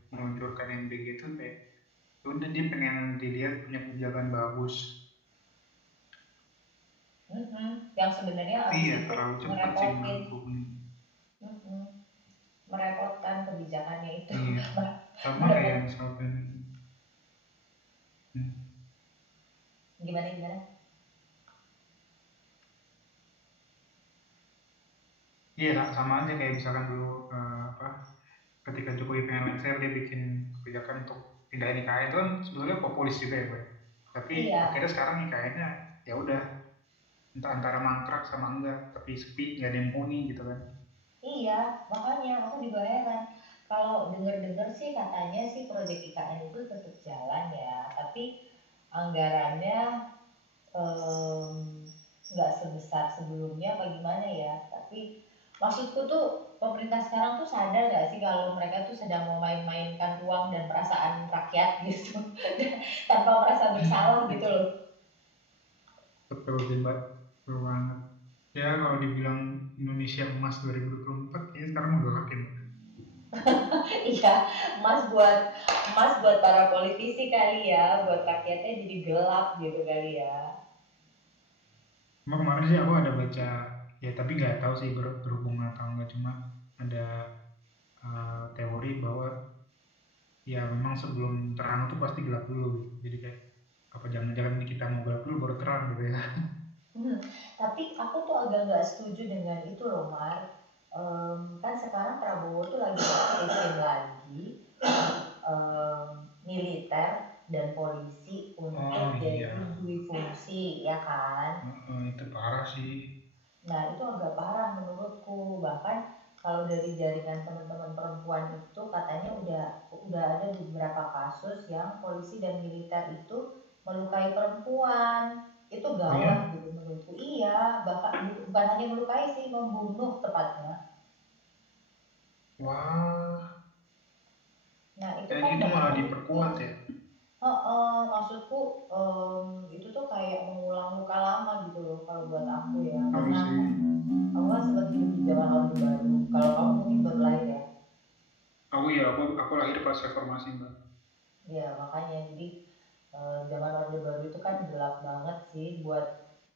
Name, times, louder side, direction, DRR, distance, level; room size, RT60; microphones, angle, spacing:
voice 1, 0.1-1.5 2.2-4.9 8.7-10.7 14.3-14.7 15.2-16.7 18.3-18.6 25.6-28.0 28.7-31.2 31.5-33.7 34.1-35.8 36.1-36.5 37.3-40.7 63.8-63.9 64.3-64.4 66.5-67.0 67.5-68.0 68.5-72.5 73.0-73.1 82.3-83.7 84.0-86.4 86.8-87.4 88.0-89.4 90.5-93.3 93.9-96.5 108.7-109.8 111.6-113.1 126.1-126.4 128.1-128.2 132.6-133.5 135.3-136.8 143.1-143.7 148.7-150.7, left 1 dB, 60° left, 2 dB, 2.4 m, -31 dB
voice 2, 7.3-10.2 11.4-11.9 12.7-15.7 20.0-20.6 34.1-34.8 41.2-46.8 47.0-48.3 48.9-50.1 50.7-51.9 52.2-55.2 55.6-64.6 68.8-68.9 72.8-80.5 96.9-100.4 100.9-104.5 104.8-111.6 113.6-116.1 116.4-123.4 123.9-125.4 125.7-126.4 126.7-130.8 135.0-136.1 136.3-136.5 137.4-143.7 144.3-147.6 151.4-152.5 153.1-156.1, right 1 dB, 35° right, 1 dB, 5.5 m, -30 dB
sound 1, 142.2-147.5, equal, 20° right, 7.4 m, -27 dB
15.0 x 12.5 x 5.3 m, 0.67 s
head